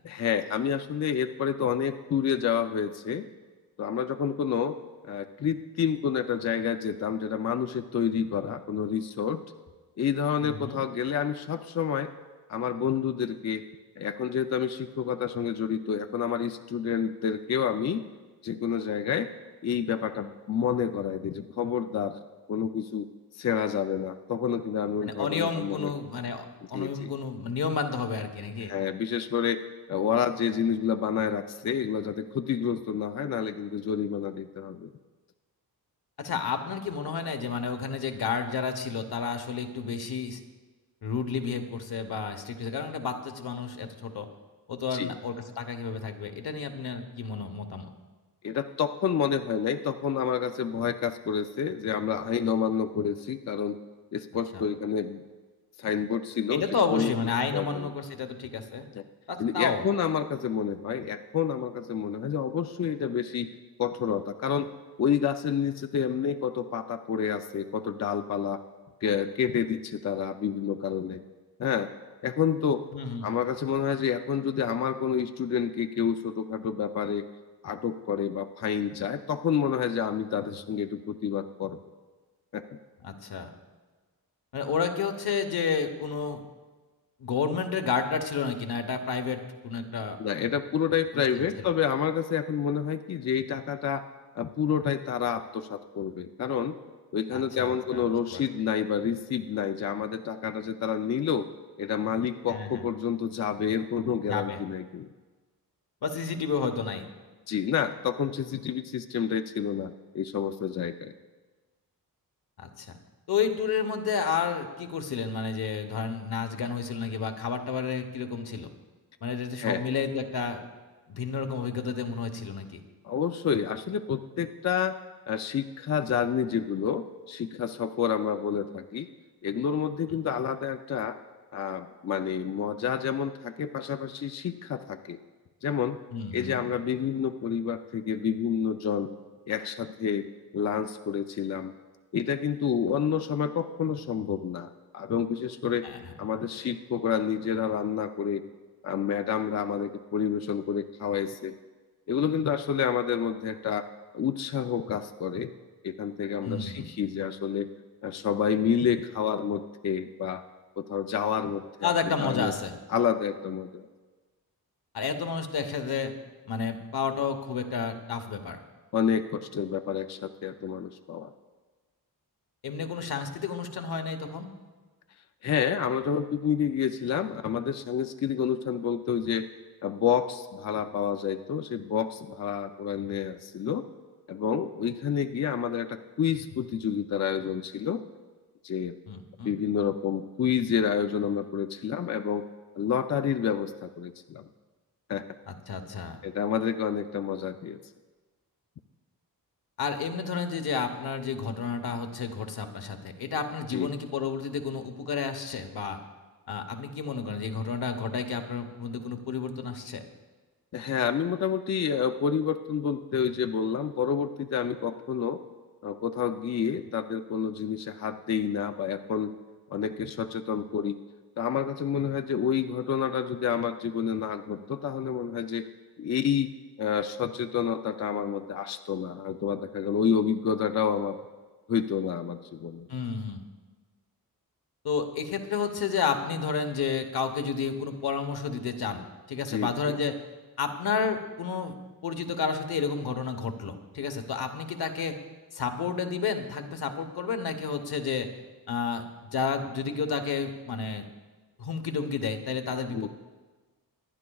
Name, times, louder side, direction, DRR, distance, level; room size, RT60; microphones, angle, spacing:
voice 1, 0.0-3.2 3.8-4.8 5.1-9.4 10.0-12.1 12.5-13.6 14.0-18.0 18.4-19.3 19.6-22.2 22.5-23.1 23.3-25.9 26.7-27.1 28.6-29.6 29.9-34.9 44.9-45.2 48.4-53.8 54.1-55.2 55.8-56.6 56.9-57.1 57.5-57.9 58.9-59.0 59.4-63.5 63.8-64.7 65.0-68.6 69.0-71.2 71.6-71.9 72.2-72.8 73.2-77.2 77.6-81.8 82.5-82.8 90.2-94.0 94.3-96.7 97.1-101.5 101.8-105.1 107.5-111.1 119.6-119.8 123.0-124.9 125.3-129.1 129.4-131.2 131.5-135.2 135.6-136.0 136.3-139.1 139.5-140.3 140.5-141.7 142.1-145.9 146.2-148.4 148.8-151.6 152.1-153.9 154.1-155.5 155.8-157.7 158.0-160.4 160.8-161.9 162.2-162.5 162.9-163.9 168.9-171.3 175.4-179.5 179.8-183.8 184.3-188.0 188.6-189.0 189.4-192.5 192.7-194.5 195.1-195.3 196.2-197.8 203.7-203.9 210.7-215.4 215.8-219.3 219.7-221.0 221.4-225.7 226.0-226.5 226.8-231.2 231.7-232.9 239.5-240.0 252.9-253.1, left 8 dB, 45° left, 8 dB, 0.5 m, -29 dB
voice 2, 10.4-10.8 25.0-28.7 36.2-40.4 41.0-44.3 44.7-47.9 54.5-54.7 56.5-58.9 59.3-59.8 72.9-73.3 83.0-83.5 84.5-86.4 87.2-90.2 91.1-91.7 97.3-98.4 102.5-102.8 104.3-104.6 106.0-107.1 112.6-113.0 113.3-118.7 119.2-120.6 121.1-122.8 136.1-136.6 145.8-146.0 156.4-156.9 161.8-162.8 164.9-166.1 166.5-168.6 172.6-174.5 189.1-189.6 195.5-196.2 199.8-206.0 206.5-210.0 232.9-233.4 234.8-239.0 239.3-240.2 240.6-241.7 242.0-245.2 245.5-248.3 248.7-251.1 251.6-253.1, left 6 dB, 80° left, 7 dB, 1.1 m, -31 dB
24.5 x 11.0 x 2.3 m, 1.3 s
wide cardioid pair, 145°, 37 cm